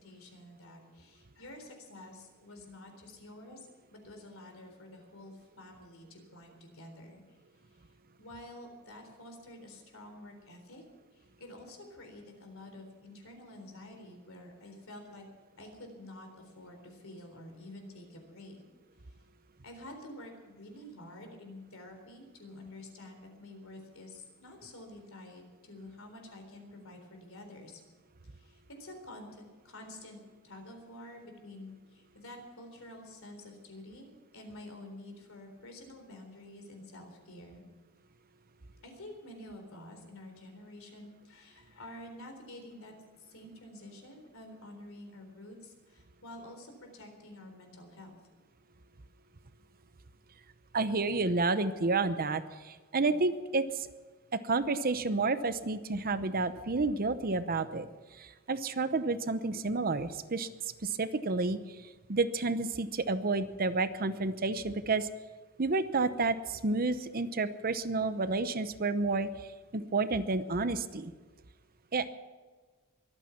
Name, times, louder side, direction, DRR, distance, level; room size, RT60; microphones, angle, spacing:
voice 1, 0.0-7.2 8.2-10.8 11.1-15.3 15.6-18.6 19.6-27.8 28.3-37.6 38.8-48.1, left 1 dB, 65° left, 4 dB, 3.9 m, -49 dB
voice 2, 50.7-53.9 54.3-57.9 58.2-60.5 60.8-61.8 62.1-65.1 65.6-71.1 71.9-72.1, right 3 dB, 40° right, 12 dB, 0.8 m, -30 dB
23.5 x 9.1 x 5.9 m, 1.4 s
head